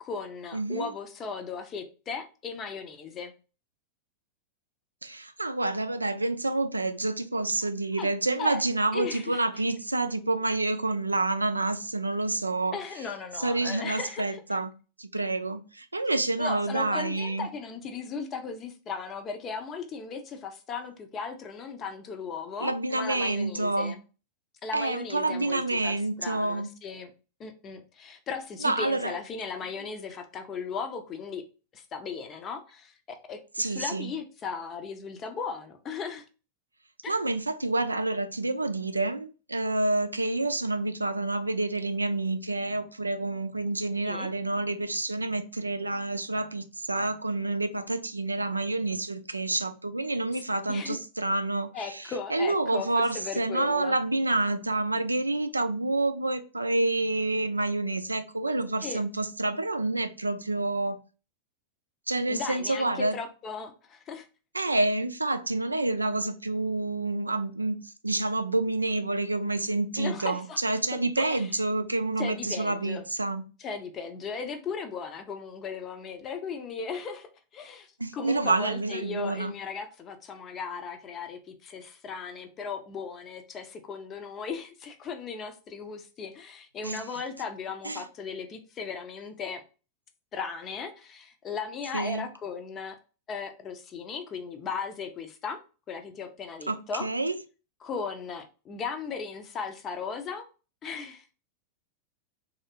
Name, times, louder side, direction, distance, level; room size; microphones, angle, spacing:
voice 1, 0.0-3.3 8.0-8.1 8.4-8.6 8.9-9.4 12.7-14.4 16.4-24.0 24.6-27.1 27.4-31.5 31.7-32.9 33.3-36.2 37.0-37.2 44.0-44.3 50.7-51.0 51.7-54.0 58.8-59.0 62.3-64.3 70.0-70.6 71.2-71.5 72.2-73.0 73.6-77.9 78.1-89.6 90.3-93.0 93.3-95.6 95.9-97.1 97.8-100.5 100.8-101.2, left 5 dB, 30° left, 0.6 m, -37 dB
voice 2, 0.5-0.9 5.0-12.8 13.4-14.7 15.0-17.5 22.6-24.0 24.7-26.7 28.6-29.1 33.6-34.1 37.1-61.0 62.1-63.2 64.5-73.4 78.0-79.5 86.8-87.0 87.8-88.0 91.9-92.2 96.7-97.4, right 2 dB, 80° right, 0.3 m, -28 dB
3.2 x 2.8 x 2.6 m
figure-of-eight pair, 90°, 0 cm